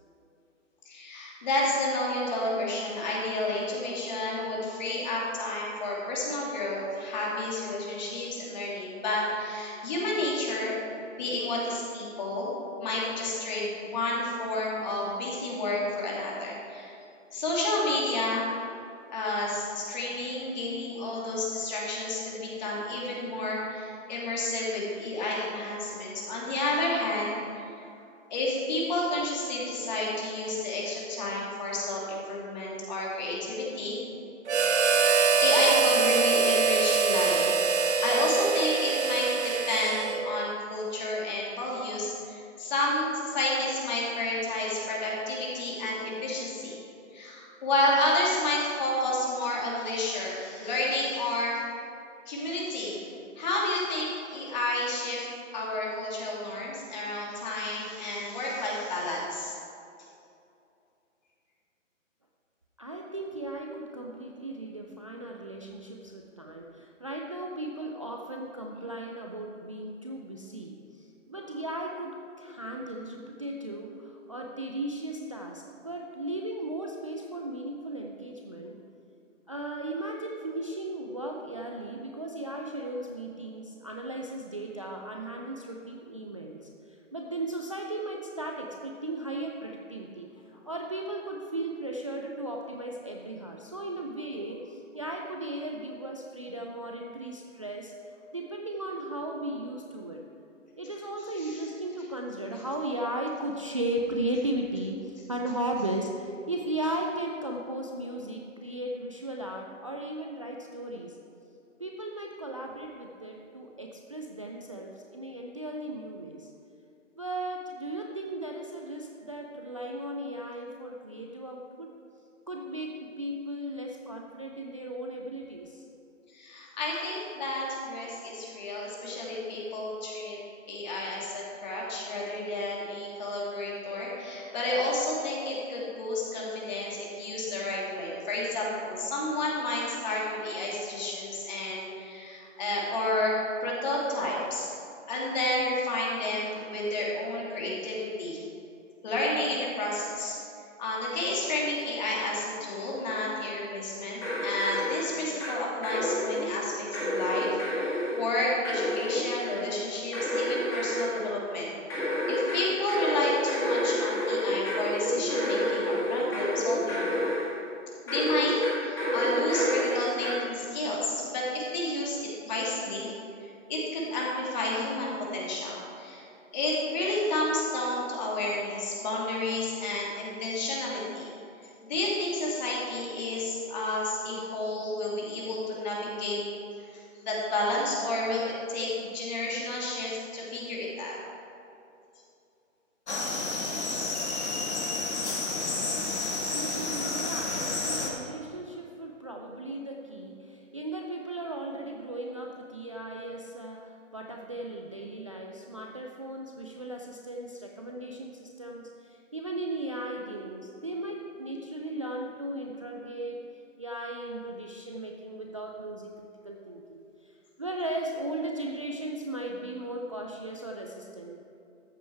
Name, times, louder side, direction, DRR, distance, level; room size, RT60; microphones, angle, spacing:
voice 1, 0.9-10.8 11.1-12.5 12.8-16.9 17.3-18.5 19.1-27.4 28.3-34.0 35.1-37.5 38.0-46.8 47.1-51.6 52.3-53.0 53.4-55.3 55.5-59.5 101.5-101.6 126.3-130.4 130.7-143.3 143.6-144.7 145.1-148.4 149.0-150.4 150.8-161.7 162.0-167.2 168.1-173.1 173.7-176.2 176.5-181.3 181.6-186.4 186.9-191.2, left 2 dB, 35° left, -4 dB, 2.7 m, -31 dB
Harmonica, 34.5-40.5, right 5 dB, 60° right, 0.9 m, -24 dB
voice 2, 62.8-78.8 79.5-98.0 98.3-100.2 100.8-111.2 111.8-116.5 117.2-121.9 122.5-125.9 196.5-213.4 213.8-221.4, right 1 dB, 25° right, 0 dB, 0.4 m, -36 dB
sound 1, 154.2-155.6 155.8-156.6 156.9-158.3 158.6-159.7 160.1-161.3 161.9-167.6 168.1-170.3, left 1 dB, 5° left, 1.8 m, -29 dB
sound 2, 193.1-198.1, left 3 dB, 60° left, 2.2 m, -30 dB
13.5 x 8.2 x 4.7 m, 2.6 s
figure-of-eight pair, 150°, 38 cm